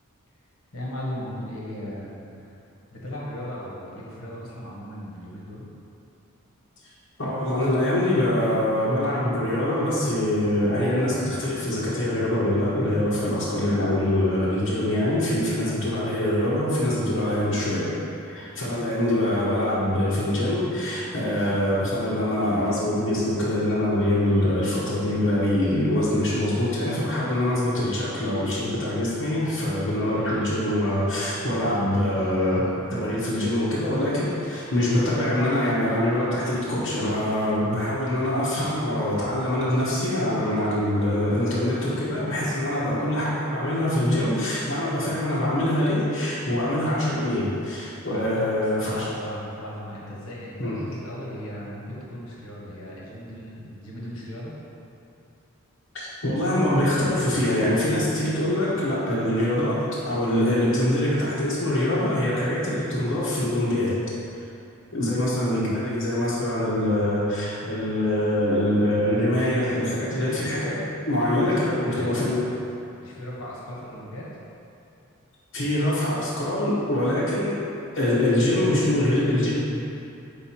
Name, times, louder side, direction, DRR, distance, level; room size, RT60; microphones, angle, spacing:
voice 1, 0.7-2.2 2.9-5.6 48.1-54.5 71.3-72.5 73.0-74.3, left 1 dB, 75° left, -5 dB, 1.3 m, -37 dB
voice 2, 7.2-17.9 18.2-49.1 50.6-50.8 55.9-64.0 64.3-64.4 64.9-70.8 71.1-72.4 75.5-77.6 77.9-79.5, left 1 dB, 60° left, -9 dB, 1.1 m, -24 dB
5.5 x 4.3 x 4.4 m, 2.7 s
head